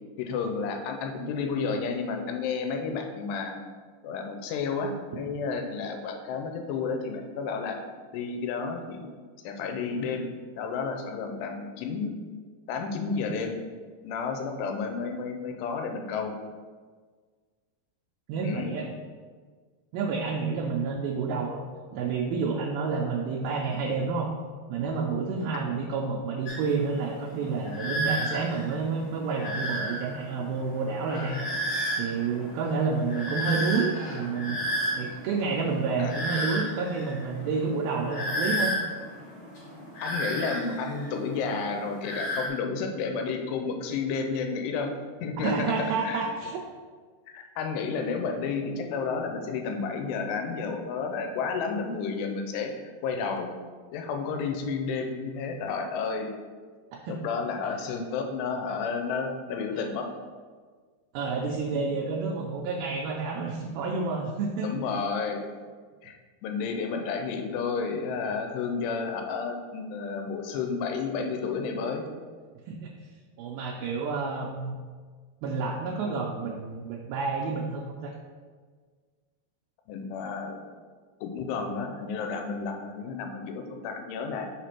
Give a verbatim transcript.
Thì thường là anh anh cũng chưa đi bao giờ nha, nhưng mà anh nghe mấy cái bạn mà gọi là bạn sale á, hay ờ, là quảng cáo mấy cái tour đó, thì bạn có bảo là đi cái đó thì sẽ phải đi đêm, đâu đó là khoảng tầm tầm chín tám chín giờ đêm nó sẽ bắt đầu mới mới mới mới có để mình câu. Nếu vậy á, nếu vậy anh nghĩ là mình nên đi buổi đầu á. Tại vì ví dụ anh nói là mình đi ba ngày hai đêm đúng không, mà nếu mà buổi thứ hai mình đi câu mực mà đi khuya nữa là có khi là đến rạng sáng mình mới mới mới quay lại vô bờ chẳng hạn, à, vô vô đảo lại chẳng hạn, thì có thể là mình mình cũng hơi đuối. Thì mình thì cái ngày đó mình về cũng hơi đuối, có khi mình mình đi cái buổi đầu nó là hợp lý hơn. Anh nghĩ là anh tuổi già rồi, kể cả không đủ sức để mà đi cô mực xuyên đêm như em nghĩ đâu. Anh nghĩ là nếu mà đi thì chắc đâu đó là mình sẽ đi tầm bảy giờ tám giờ, hoặc đó là quá lắm là mười giờ mình sẽ quay đầu, chứ không có đi xuyên đêm như thế, trời ơi, lúc đó là hả, xương khớp nó hả, nó nó biểu tình mất. Ờ đi xuyên đêm giờ có nước mà ngủ cả ngày coi đã rồi khỏi vô bờ. Đúng rồi, mình đi để mình trải nghiệm thôi, à, thương cho hả, ờ, bộ xương bảy bảy mươi tuổi này với. Ủa mà kiểu ờ, Bình Lập nó có gần Bình Bình Ba với Bình Hưng không ta? Mình à, cũng gần á, hình như là đoạn Bình Lập hình như nó nằm ở giữa thôi ta, anh nhớ là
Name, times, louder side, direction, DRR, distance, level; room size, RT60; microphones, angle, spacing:
voice 1, 0.2-3.6 4.0-7.8 8.1-9.1 9.4-10.3 10.6-12.2 12.7-13.6 14.0-16.3 18.4-18.7 32.6-33.1 36.0-36.1 40.0-44.9 45.2-45.7 46.0-46.2 47.3-52.7 53.0-53.5 53.9-56.3 57.1-60.1 61.7-61.9 64.6-65.5 66.0-72.1 79.9-80.6 81.2-84.5, left 5 dB, 85° left, 5 dB, 2.7 m, -31 dB
voice 2, 18.3-18.9 19.9-21.6 21.9-24.3 24.7-31.5 32.0-34.6 35.0-38.7 45.4-46.6 57.1-57.2 61.1-64.7 72.7-72.9 73.4-74.8 75.4-78.1, right 4 dB, 85° right, -1 dB, 2.1 m, -29 dB
sound 1, 26.5-42.5, equal, 45° left, 2.0 m, -33 dB
6.0 x 5.1 x 4.4 m, 1.5 s
omnidirectional pair, 4.8 m